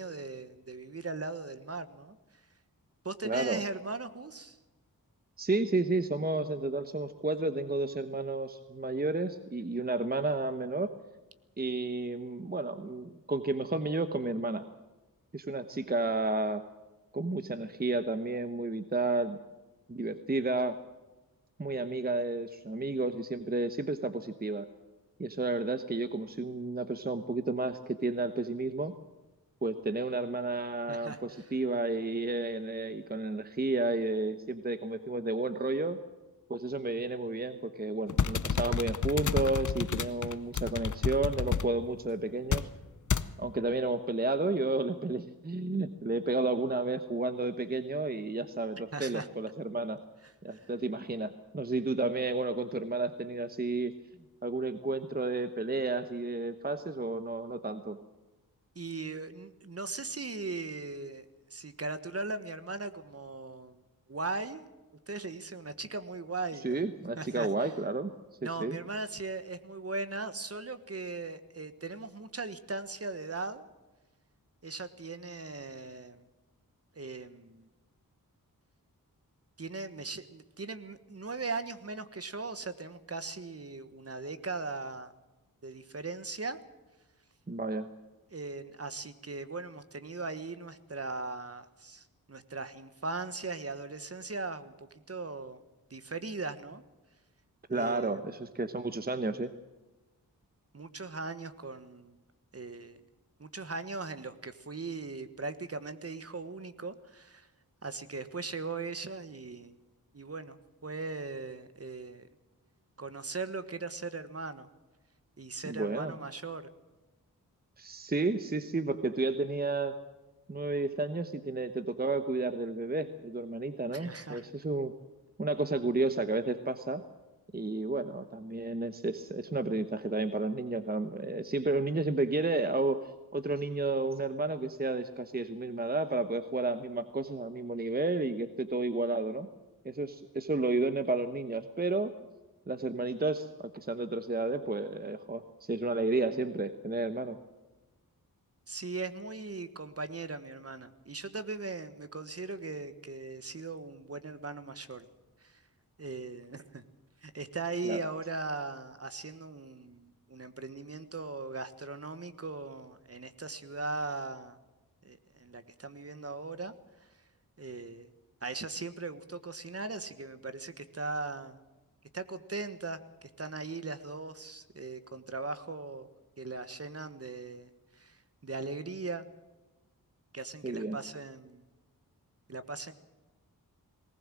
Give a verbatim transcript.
de, de vivir al lado del mar, ¿no? ¿Vos tenés claro. hermanos, Gus? Sí, sí, sí, somos, en total somos cuatro, tengo dos hermanos mayores y, y una hermana menor. Y bueno, con quien mejor me llevo es con mi hermana. Es una chica con mucha energía también, muy vital, divertida, muy amiga de sus amigos y siempre, siempre está positiva. Y eso la verdad es que yo, como soy una persona un poquito más que tiende al pesimismo, pues tener una hermana positiva y, y con energía y de, siempre, como decimos, de buen rollo, pues eso me viene muy bien porque, bueno, nos pasamos muy bien juntos y tenemos mucha conexión, hemos jugado mucho de pequeños, aunque también hemos peleado. Yo le, pele... le he pegado alguna vez jugando de pequeño y ya sabes, los celos con las hermanas, ya, ya te imaginas. No sé si tú también, bueno, con tu hermana has tenido así algún encuentro de peleas y de fases o no, no tanto. Y no sé si, si caratularla a mi hermana como guay. Ustedes le dicen una chica muy guay. Sí, una chica guay, claro. Sí, no, sí. Mi hermana sí es muy buena, solo que eh, tenemos mucha distancia de edad. Ella tiene... Eh, tiene, me, tiene nueve años menos que yo, o sea, tenemos casi una década de diferencia. Vaya. Eh, así que, bueno, hemos tenido ahí nuestras, nuestras infancias y adolescencias un poquito diferidas, ¿no? Claro, eh, eso es que son muchos años, ¿eh? Muchos años con... Eh, muchos años en los que fui prácticamente hijo único, así que después llegó ella y, y bueno, fue eh, conocer lo que era ser hermano y ser bueno. hermano mayor. Sí, sí, sí, porque tú ya tenías nueve, diez años y te, te tocaba cuidar del bebé, de tu hermanita, ¿no? Eso es un, una cosa curiosa que a veces pasa y bueno, también es, es, es un aprendizaje también para los niños. Siempre, un niño siempre quiere a otro niño, un hermano que sea de casi de su misma edad para poder jugar a las mismas cosas al mismo nivel y que esté todo igualado, ¿no? Eso es, eso es lo idóneo para los niños, pero las hermanitas, aunque sean de otras edades, pues joder, sí, es una alegría siempre tener hermanos. Sí, es muy compañera mi hermana. Y yo también me, me considero que, que he sido un buen hermano mayor. Eh, está ahí claro. ahora haciendo un, un emprendimiento gastronómico en esta ciudad eh, en la que están viviendo ahora. Eh, a ella siempre le gustó cocinar, así que me parece que está, que está contenta, que están ahí las dos eh, con trabajo que la llenan de... de alegría, que hacen que la pasen, que la pasen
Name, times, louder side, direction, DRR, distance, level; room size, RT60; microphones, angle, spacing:
voice 1, 0.0-2.2 3.0-4.6 30.9-31.4 48.9-49.3 50.2-50.7 58.7-63.8 64.1-64.6 65.1-66.8 67.2-67.7 68.4-73.6 74.6-76.2 76.9-77.7 79.6-85.1 85.6-86.6 88.3-95.6 95.9-96.8 97.7-98.2 100.7-102.2 102.5-103.0 103.4-107.5 107.8-109.7 110.1-112.3 113.0-114.7 115.4-116.7 123.9-124.5 148.7-155.1 155.4-155.6 156.0-156.8 157.2-164.6 165.0-166.7 167.6-168.1 168.4-171.6 172.1-176.1 176.4-179.3 180.3-181.6 182.5-182.9, right 3 dB, 40° right, 12 dB, 1.4 m, -39 dB
voice 2, 3.2-3.6 5.4-10.9 11.6-14.6 15.3-16.6 17.1-19.4 19.9-20.8 21.6-24.7 25.2-28.9 29.6-36.0 36.5-42.6 43.4-50.0 50.4-53.9 54.4-58.0 66.6-68.1 68.6-68.8 87.5-87.9 97.7-99.5 115.6-116.1 117.8-120.0 120.5-124.9 125.4-127.0 127.5-139.5 139.8-142.1 142.7-147.4 157.8-158.0 180.6-181.0, right 2 dB, 25° right, 10 dB, 1.0 m, -32 dB
sound 1, 38.1-41.7 42.5-42.7 43.1-43.3, left 6 dB, 55° left, 0.8 m, -30 dB
19.5 x 18.5 x 7.5 m, 1.1 s
wide cardioid pair, 75°, 37 cm